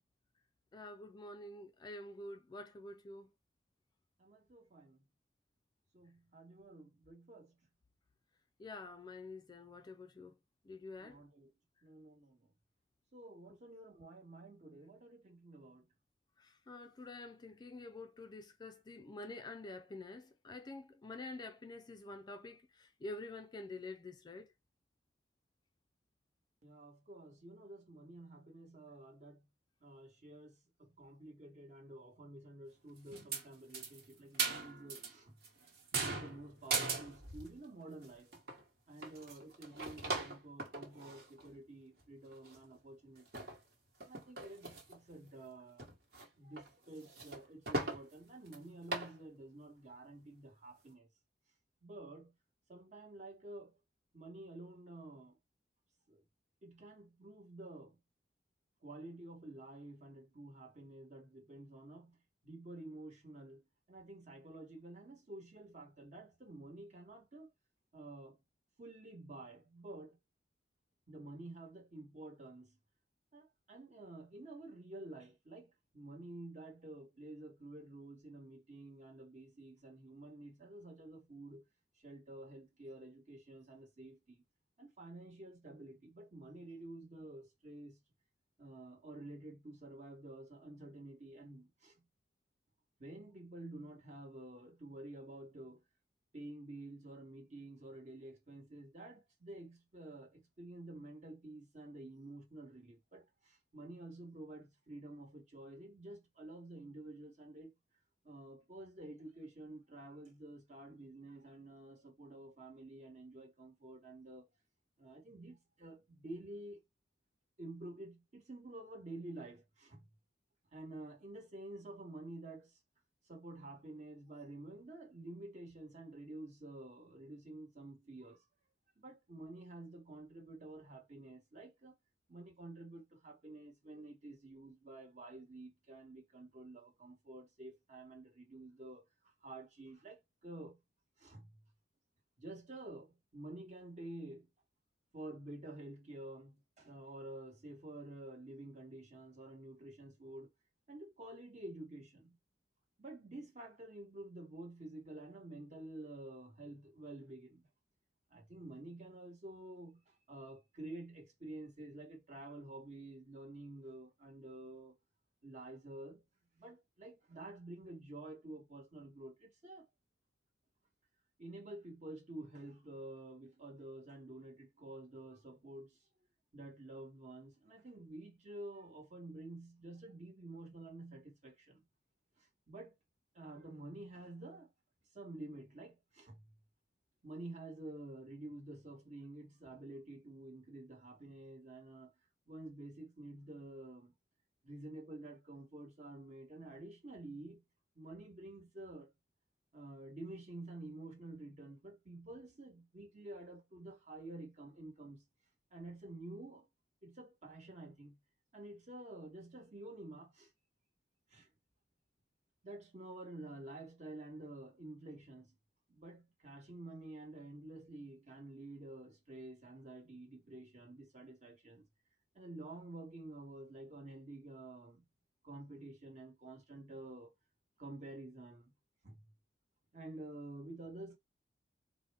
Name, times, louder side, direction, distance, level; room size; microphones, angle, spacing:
voice 1, 0.7-3.3 8.6-10.4 10.6-11.2 16.4-24.5, left 2 dB, 25° left, 0.3 m, -48 dB
voice 2, 4.2-5.0 5.9-7.5 11.0-11.5 11.8-12.5 13.1-15.8 26.6-29.4 29.8-35.3 35.9-38.3 38.9-43.5 44.1-45.9 46.4-51.1 51.8-52.3 52.7-53.7 54.1-55.4 56.1-56.2 56.6-58.0 58.8-62.2 62.4-67.5 67.9-68.4 68.8-70.2 71.1-72.8 73.3-81.7 82.0-84.4 84.8-88.0 88.6-92.0 93.0-95.8 96.3-107.7 108.2-114.5 115.0-116.8 117.6-120.0 120.7-122.8 123.3-128.4 129.0-131.9 132.3-140.8 141.2-141.6 142.4-144.5 145.1-150.5 150.9-152.4 153.0-157.7 158.3-165.0 165.4-166.2 166.5-169.9 171.4-176.0 176.5-181.8 182.4-182.9 183.3-184.7 185.1-186.4 187.2-192.1 192.5-194.1 194.6-197.6 198.0-199.1 199.7-205.2 205.7-206.7 207.0-208.2 208.5-210.5 211.3-211.5 212.6-215.5 215.9-221.8 222.3-225.0 225.4-227.3 227.8-228.7 229.0-229.2 229.9-231.2, right 2 dB, 45° right, 1.2 m, -50 dB
sound 1, 33.1-33.4 33.7-35.1 35.4-37.6 38.0-38.1 38.3-38.6 39.0-41.5 42.0-42.1 42.3-42.8 43.3-43.6 44.0-45.0 45.3-45.4 45.8-46.3 46.6-46.7 47.0-48.0 48.5-48.6 48.9-49.1, right 3 dB, 60° right, 1.2 m, -40 dB
4.0 x 2.1 x 3.3 m
head